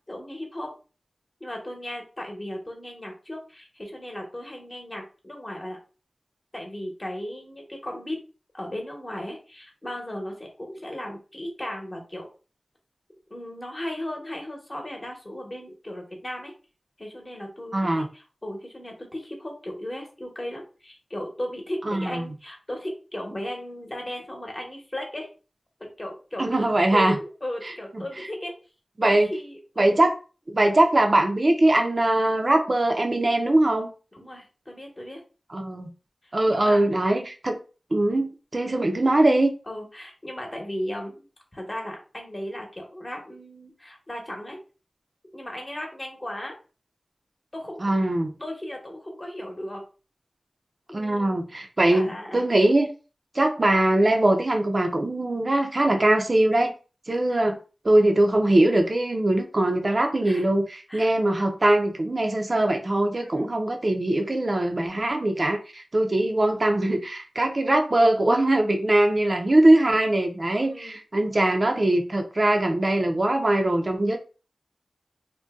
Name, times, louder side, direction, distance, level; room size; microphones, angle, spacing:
voice 1, 0.1-0.7 1.4-5.8 6.5-8.2 8.5-12.3 13.3-16.5 17.0-25.3 26.0-28.5 29.0-30.1 34.1-35.2 36.2-36.8 39.7-41.3 41.5-44.6 45.3-46.6 47.5-47.9 48.4-49.8 50.9-51.5 51.9-52.4 57.3-57.4 60.2-60.5 60.9-61.1 63.2-63.5 70.6-71.0, left 1 dB, 30° left, 0.9 m, -36 dB
voice 2, 17.7-18.1 21.9-22.3 26.4-27.2 27.6-28.0 29.0-29.3 29.8-30.1 30.5-33.9 35.5-35.9 36.3-37.6 37.9-39.5 47.8-48.3 50.9-52.9 53.3-56.7 57.1-57.6 57.8-74.2, right 1 dB, 45° right, 0.4 m, -21 dB
2.6 x 2.1 x 3.5 m
wide cardioid pair, 75°, 0 cm